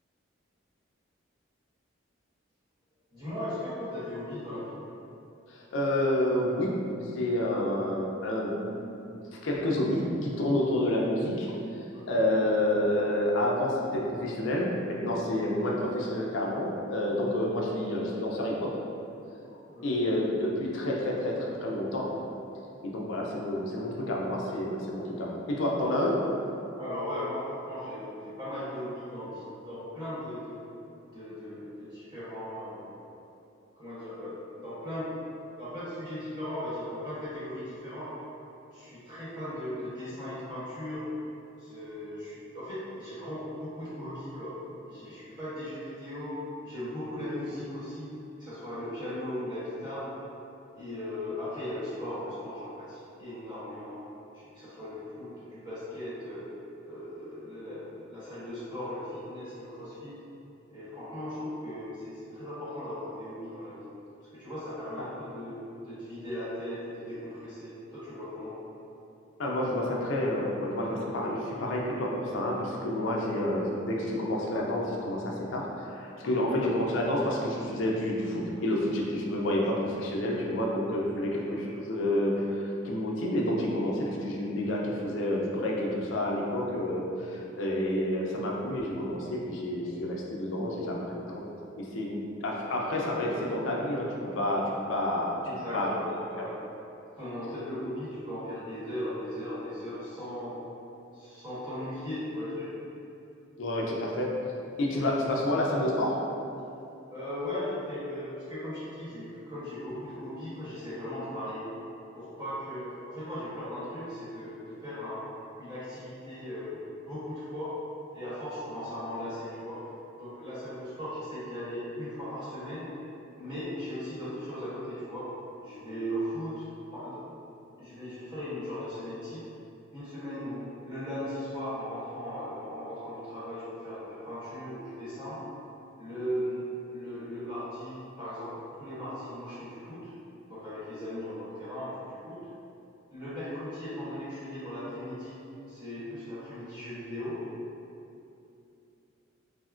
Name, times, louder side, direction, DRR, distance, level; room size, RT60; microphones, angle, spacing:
voice 1, 3.1-4.8 11.9-12.2 19.7-20.2 26.8-30.6 31.1-32.9 33.8-35.2 35.6-38.1 38.7-41.1 41.6-44.5 44.9-50.1 50.7-54.0 54.3-56.5 56.8-60.2 60.7-63.9 64.3-65.6 65.8-68.5 76.2-76.5 81.2-81.6 95.5-96.1 96.3-96.6 97.1-100.6 101.1-102.7 104.9-105.1 107.1-111.7 112.1-115.3 115.6-117.7 118.1-122.9 123.4-125.3 125.6-126.6 126.9-127.2 127.8-129.4 129.9-135.4 136.0-140.1 140.5-142.4 143.1-145.4 145.7-147.4, left 1 dB, 25° right, -12 dB, 1.1 m, -38 dB
voice 2, 5.5-6.7 7.0-8.7 9.4-11.5 12.1-18.7 19.8-22.2 22.8-26.2 69.4-91.4 91.8-95.4 95.7-95.9 96.4-96.5 103.6-104.3 104.8-106.2, left 1 dB, 70° left, -2 dB, 0.4 m, -29 dB
3.3 x 2.1 x 2.4 m, 2.7 s
head